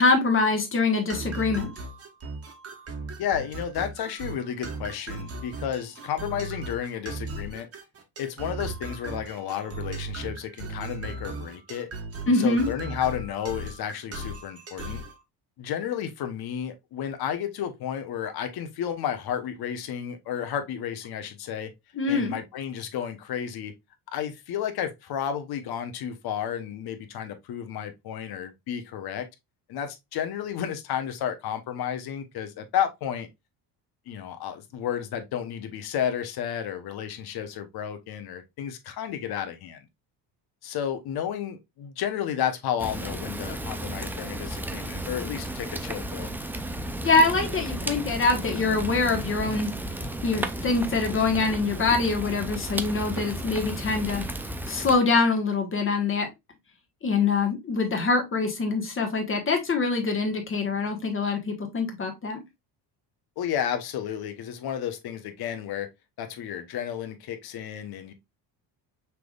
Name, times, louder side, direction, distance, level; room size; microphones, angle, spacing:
voice 1, 0.0-1.7 12.3-12.7 21.9-22.3 47.0-49.7 50.2-54.2 54.7-56.3 57.0-62.4, left 3 dB, 30° left, 1.5 m, -24 dB
sound 1, 1.1-15.2, right 2 dB, 35° right, 1.3 m, -37 dB
voice 2, 3.2-7.7 8.2-11.9 12.3-15.0 15.6-21.7 22.1-23.7 24.1-29.3 29.7-33.3 34.1-39.8 40.6-46.3 49.5-49.6 50.0-50.1 63.4-65.9 66.2-68.1, left 9 dB, 60° left, 1.0 m, -32 dB
Fire, 42.8-55.0, right 1 dB, 5° right, 0.4 m, -33 dB
5.9 x 3.4 x 2.4 m
cardioid pair, 130°, 42 cm